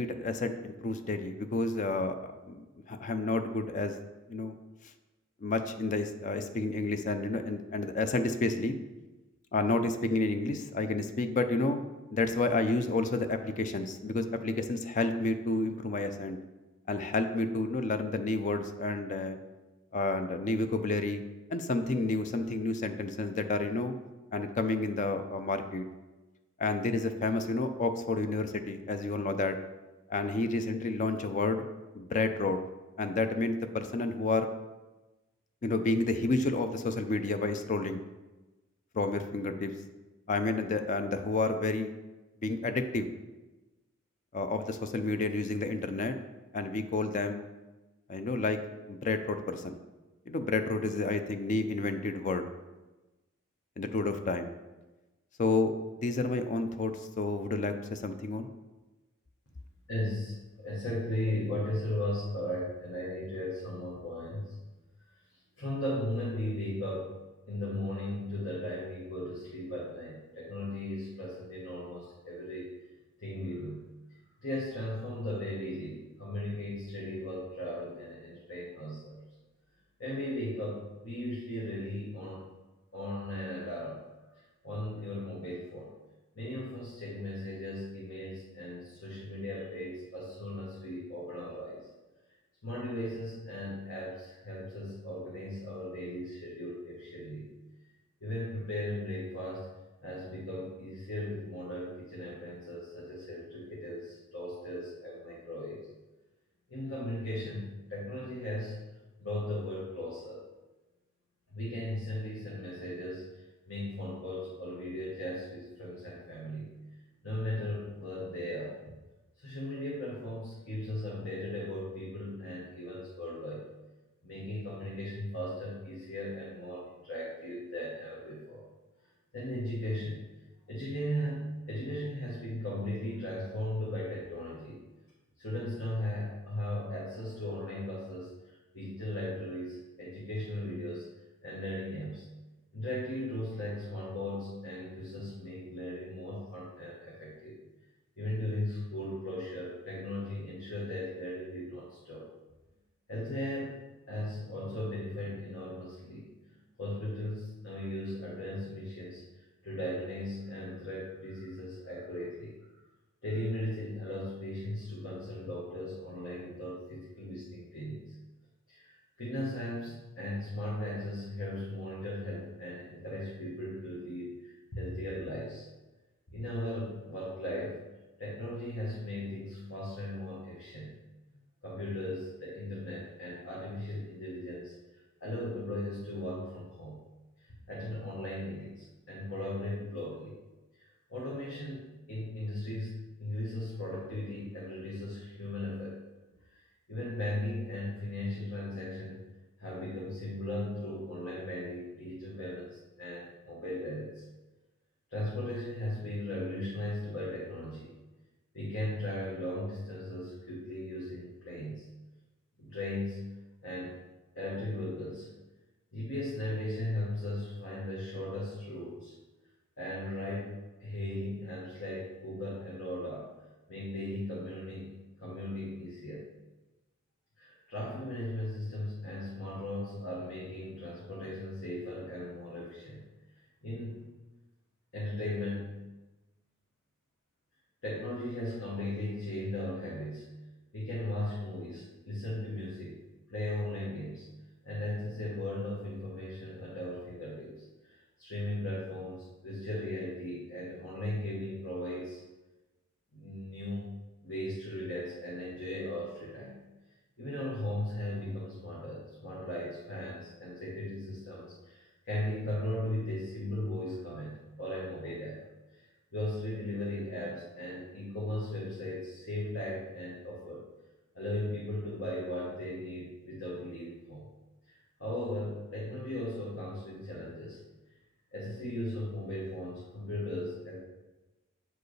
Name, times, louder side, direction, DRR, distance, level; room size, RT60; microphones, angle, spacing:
voice 1, 0.0-3.9 4.3-4.5 5.4-8.8 9.5-11.8 12.1-16.4 16.9-19.4 19.9-21.2 21.5-23.9 24.3-25.8 26.6-29.6 30.1-31.6 31.9-32.6 33.0-34.5 35.6-38.0 38.9-39.7 40.3-41.9 42.4-43.1 44.3-46.2 46.5-47.5 48.1-48.6 48.9-49.8 50.3-52.4 53.8-54.5 55.4-55.7 56.0-58.5, left 3 dB, 40° left, 9 dB, 0.4 m, -30 dB
voice 2, 59.9-64.6 65.6-67.1 67.5-72.7 73.2-73.9 74.4-79.2 80.0-82.4 82.9-84.0 84.3-85.9 86.3-91.9 92.6-97.5 98.2-99.7 100.0-105.8 106.7-108.8 109.2-110.4 111.5-116.7 117.2-118.8 119.4-123.7 124.2-128.6 129.3-130.3 130.7-134.8 135.4-141.1 141.4-142.3 142.7-147.6 148.2-152.2 153.1-153.8 154.1-156.2 156.8-159.2 159.6-162.6 163.2-168.1 168.7-175.7 176.3-177.8 178.2-181.0 181.6-184.7 185.2-187.0 187.7-190.4 190.8-195.9 196.5-196.6 196.9-199.2 199.6-204.2 205.1-207.9 208.5-211.8 212.6-213.3 213.6-213.9 214.3-215.3 215.9-219.1 219.8-223.3 223.7-226.3 227.4-233.0 233.6-234.1 234.9-235.8 237.8-240.3 240.7-243.0 243.3-244.3 244.6-252.2 253.1-253.9 254.2-256.6 257.2-265.4 265.7-265.8 266.1-270.6 271.1-274.3 274.7-277.6 278.3-280.8, left 1 dB, 70° left, -5 dB, 1.3 m, -37 dB
7.7 x 4.6 x 3.2 m, 1.1 s
head